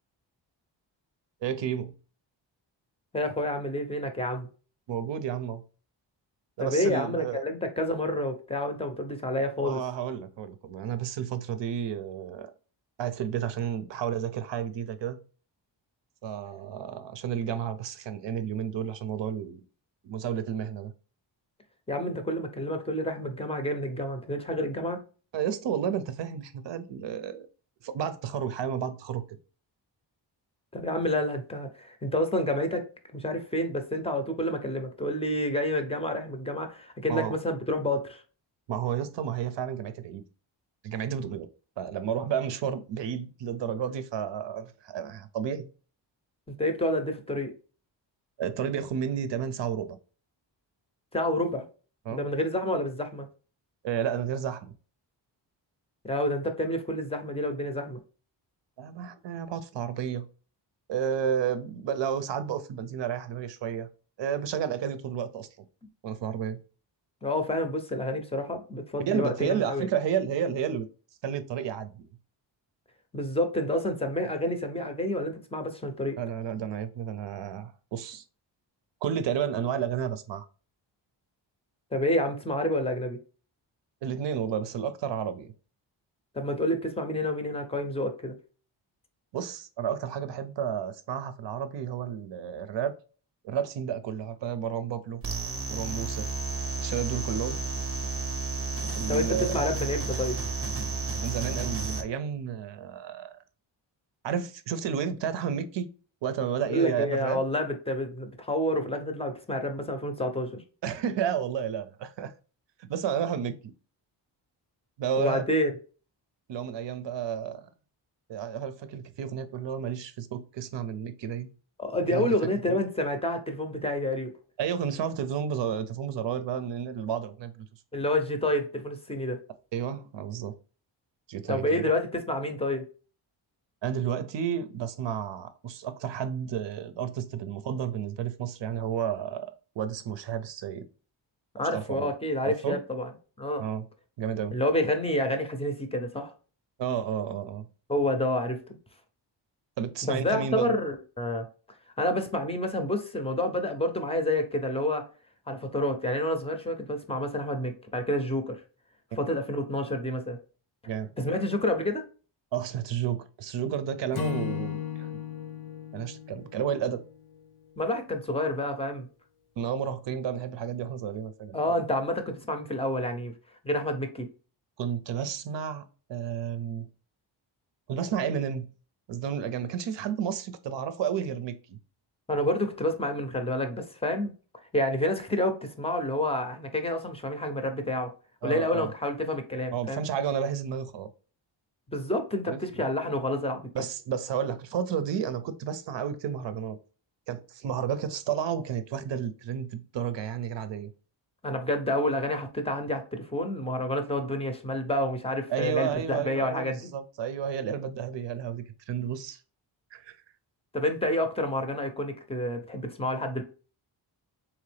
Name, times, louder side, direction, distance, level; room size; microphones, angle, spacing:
voice 1, 1.4-2.0 4.9-5.6 6.6-7.4 9.6-12.5 13.0-15.2 16.2-19.6 20.0-20.9 25.3-27.5 27.8-29.3 37.1-37.3 38.7-40.2 40.8-41.5 41.8-45.7 48.4-50.0 52.1-52.3 53.8-54.7 58.8-60.3 60.9-63.9 64.2-65.5 66.0-66.6 69.1-70.9 71.2-72.1 76.2-78.2 79.0-80.5 84.0-85.5 89.3-92.9 93.4-95.2 95.7-96.3 96.8-97.6 98.9-99.6 101.2-103.4 104.2-105.9 106.2-107.4 110.8-112.3 112.8-113.7 115.0-115.4 116.5-117.6 118.3-121.5 122.1-122.3 122.7-122.8 124.6-127.7 129.7-130.6 131.3-132.0 133.8-139.5 139.8-140.9 141.7-142.1 142.5-142.8 143.6-143.9 144.2-144.6 146.8-147.7 149.8-150.8 160.9-161.1 162.5-165.2 165.9-167.0 169.6-171.7 174.8-176.9 177.9-178.7 179.1-181.8 188.4-188.9 189.7-191.1 192.5-192.6 193.7-196.8 197.3-200.9 205.5-209.4 209.9-210.2, right 8 dB, 70° right, 0.6 m, -31 dB
voice 2, 3.1-4.5 6.6-9.8 21.9-25.0 30.7-32.8 33.1-38.2 46.5-47.5 51.1-51.6 52.1-53.3 56.0-58.0 67.2-69.9 73.1-76.2 81.9-83.2 86.3-88.4 99.1-100.4 106.7-110.6 115.2-115.7 121.8-124.3 127.9-129.4 131.5-132.9 141.6-143.1 143.4-143.6 144.5-146.3 147.9-148.6 150.0-151.5 152.0-155.0 155.5-158.6 159.1-160.4 161.2-162.0 167.8-169.1 171.5-173.3 173.6-174.3 182.3-184.3 184.7-188.1 188.4-190.0 191.9-193.6 201.4-206.9 210.7-213.4, left 1 dB, 15° left, 0.5 m, -29 dB
sound 1, 95.2-102.0, right 4 dB, 30° right, 0.6 m, -32 dB
Acoustic guitar / Strum, 164.1-167.5, left 11 dB, 55° left, 0.6 m, -36 dB
3.8 x 3.0 x 3.3 m
wide cardioid pair, 140°, 45 cm